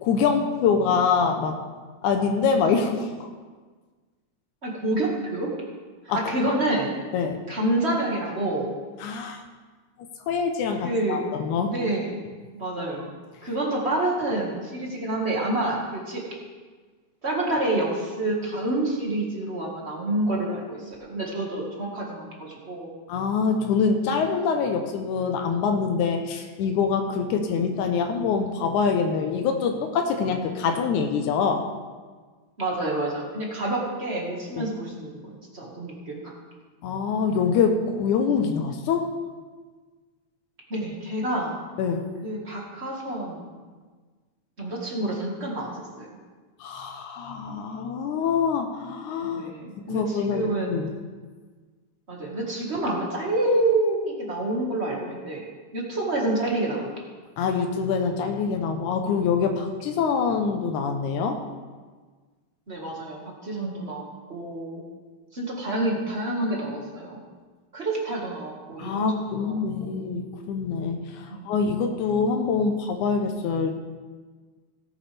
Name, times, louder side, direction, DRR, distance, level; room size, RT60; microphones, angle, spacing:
voice 1, 0.0-1.6 2.0-3.1 6.1-6.5 7.1-7.4 9.0-9.4 10.3-11.7 23.1-31.7 34.6-34.7 36.8-39.1 41.8-42.1 46.6-49.5 49.9-50.9 57.4-61.4 68.8-73.7, left 5 dB, 85° left, 4 dB, 2.3 m, -25 dB
voice 2, 4.6-5.5 6.1-6.9 7.5-8.7 10.8-11.2 11.7-12.2 12.5-13.1 13.4-16.2 17.2-22.9 32.6-36.3 40.7-41.6 42.2-43.5 44.6-46.2 49.2-50.8 52.1-55.4 55.7-57.0 62.7-64.8 65.3-67.2 67.7-70.0 71.3-71.5, right 1 dB, 30° right, -2 dB, 1.5 m, -28 dB
17.5 x 9.1 x 3.4 m, 1.4 s
omnidirectional pair, 3.5 m